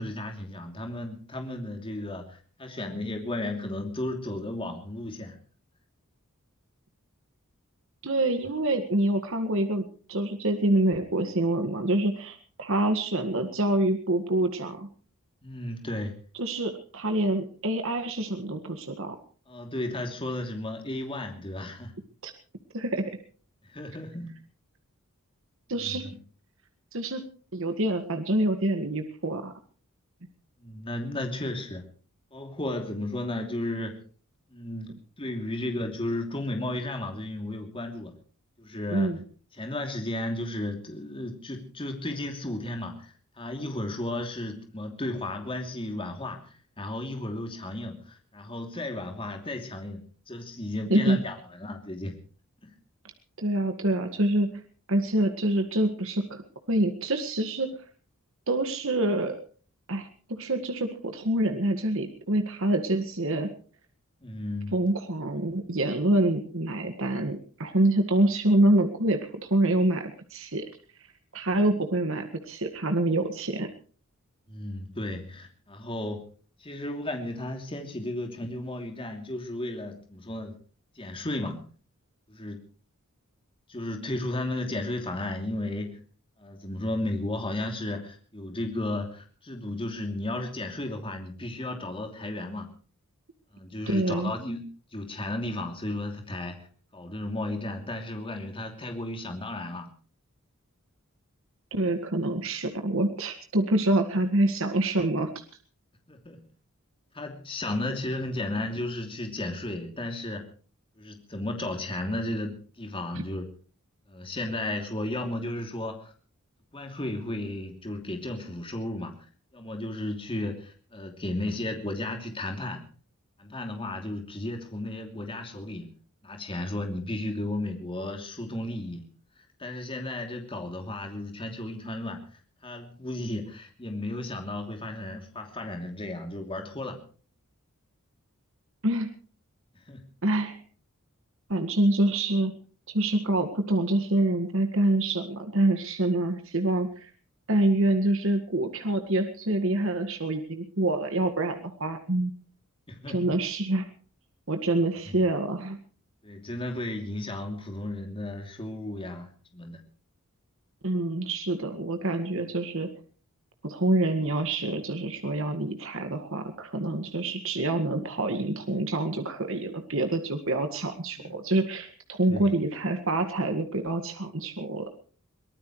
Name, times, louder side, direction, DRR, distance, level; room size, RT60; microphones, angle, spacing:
voice 1, 0.0-5.4 15.4-16.1 19.5-21.9 23.6-24.3 25.8-26.2 30.6-31.8 32.3-34.0 34.5-34.9 35.2-38.2 38.6-39.2 39.6-52.2 52.6-52.7 64.2-64.8 74.5-76.2 76.6-80.5 80.9-81.6 82.3-82.6 83.7-86.0 86.4-92.7 93.5-94.7 94.9-96.7 96.9-99.9 106.1-106.4 107.1-110.5 111.0-113.5 114.1-116.1 116.7-119.2 119.5-122.8 123.4-125.9 126.2-129.0 129.6-132.3 132.6-137.0 139.7-140.1 152.9-153.3 155.1-155.2 156.2-159.8 171.2-171.4 172.3-172.5, left 1 dB, 25° left, 4 dB, 3.0 m, -34 dB
voice 2, 8.0-14.9 16.4-19.2 22.2-22.3 22.7-23.0 25.7-26.1 26.9-27.2 27.5-29.5 38.9-39.2 50.9-51.2 53.4-54.5 54.9-56.4 56.7-57.7 58.5-59.4 59.9-63.5 64.7-69.2 69.5-70.7 71.3-73.7 93.9-94.3 101.7-105.4 113.2-113.3 138.8-139.1 140.2-140.6 141.5-142.5 142.9-147.1 147.5-152.3 153.1-153.9 154.5-155.8 160.8-162.9 163.6-174.9, right 1 dB, 65° right, 6 dB, 1.9 m, -26 dB
23.5 x 19.0 x 3.2 m, 0.40 s
head